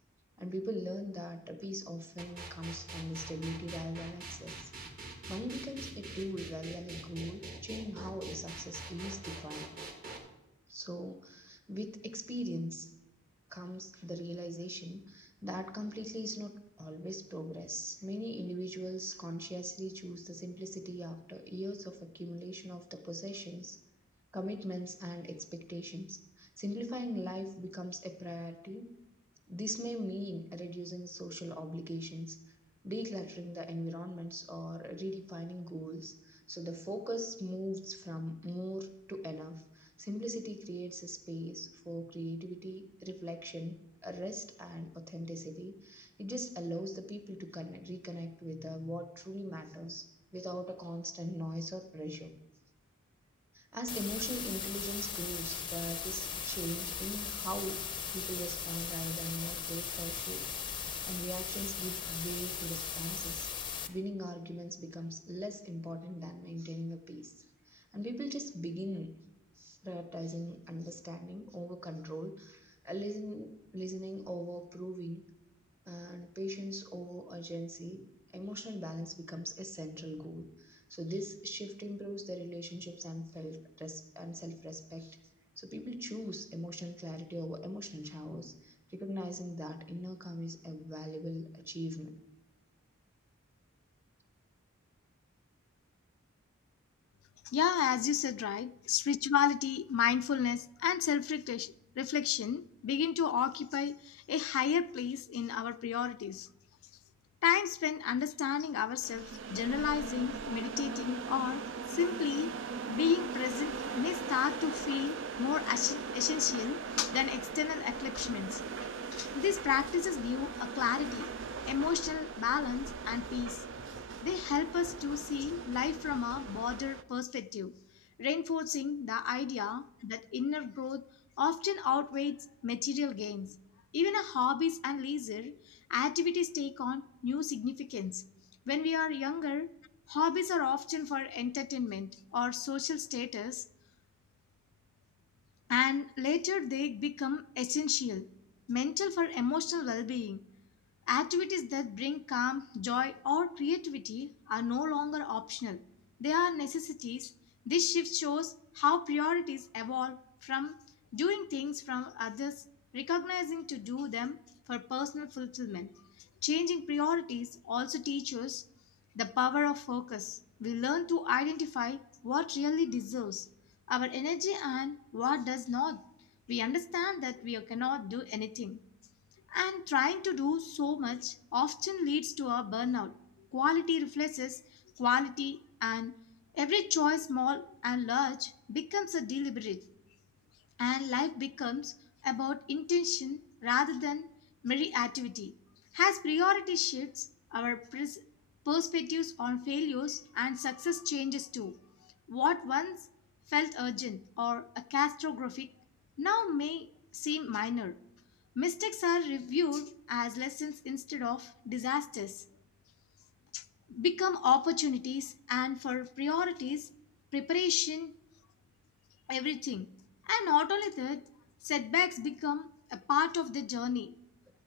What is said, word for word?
And people learn that peace often comes from stability rather than excess. Money becomes a tool rather than a goal, changing how a success is defined. So, with experience comes the realization that completely is not always progress. Many individuals consciously choose the simplicity after years of accumulation of the possessions, commitments, and expectations. Simplifying life becomes a priority. This may mean reducing social obligations, decluttering the environments, or redefining goals. So the focus moves from more to enough. Simplicity creates a space for creativity, reflection, rest, and authenticity. It just allows the people to connect, reconnect with uh, what truly matters without a constant noise or pressure. As emotional intelligence grows, there is change in how people respond rather than what they pursue, and reactions give way to responses. Winning arguments becomes less important than maintaining a peace, and people just begin prioritizing understanding over control, uh, listen, listening over proving, and patience over urgency. Emotional balance becomes a central goal. So this shift improves the relationships and self and self-respect. So people choose emotional clarity over emotional showers, recognizing that inner calm is a valuable achievement. Yeah, as you said, right? Spirituality, mindfulness, and self reflection begin to occupy a higher place in our priorities. Time spent understanding ourselves, generalizing, meditating, or simply being present may start to feel more es- essential than external accomplishments. These practices give a clarity, emotional balance, and peace. They help us to see life from a broader perspective, reinforcing the idea that inner growth often outweighs material gains. Even our hobbies and leisure activities take on new significance. When we are younger, hobbies are often for entertainment or social status, and later they become essential mental for emotional well-being. Activities that bring calm, joy, or creativity are no longer optional. They are necessities. This shift shows how priorities evolve from doing things from others, recognizing to do them for personal fulfillment. Changing priorities also teaches the power of focus. We learn to identify what really deserves our energy and what does not. We understand that we cannot do anything and trying to do so much often leads to a burnout. Quality reflects quality, and every choice, small and large, becomes a deliberate, and life becomes about intention rather than mere activity. As priority shifts, our pers- perspectives on failures and success changes too. What once felt urgent or a catastrophic now may seem minor. Mistakes are reviewed as lessons instead of disasters, become opportunities, and for priorities, preparation, everything. And not only that, setbacks become a part of the journey.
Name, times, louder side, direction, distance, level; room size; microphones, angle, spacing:
voice 1, 0.4-4.7 5.3-9.8 10.7-12.9 13.5-23.8 24.3-28.9 29.5-32.6 32.8-50.1 50.3-52.4 53.5-57.8 58.1-63.5 63.9-69.1 69.6-75.2 75.9-78.0 78.3-85.2 85.6-92.2, equal, 10° right, 0.8 m, -41 dB
sound 1, 2.2-10.2, right 2 dB, 45° right, 1.9 m, -44 dB
sound 2, 53.9-63.9, left 7 dB, 20° left, 0.6 m, -38 dB
voice 2, 97.5-106.5 107.4-111.6 111.9-112.5 112.9-118.6 119.1-121.3 121.7-123.6 124.2-127.7 128.2-131.0 131.4-133.5 133.9-138.2 138.7-139.7 140.1-143.6 145.7-148.3 148.7-150.4 151.1-155.8 156.2-157.3 157.7-160.7 161.1-162.6 162.9-164.4 164.7-165.9 166.4-168.6 169.2-173.5 173.9-176.0 176.5-178.8 179.5-183.2 183.5-184.6 185.0-186.2 186.5-189.8 190.8-191.9 192.2-194.3 194.6-195.5 195.9-197.3 197.5-198.2 198.7-201.8 202.3-203.0 203.5-205.7 206.2-206.9 207.1-208.0 208.6-212.4 213.5-213.6 213.9-216.9 217.3-218.1 219.3-219.9 220.2-221.2 221.6-224.1, left 8 dB, 75° left, 0.3 m, -32 dB
sound 3, 109.0-127.0, right 5 dB, 60° right, 0.5 m, -40 dB
14.0 x 8.2 x 4.4 m
head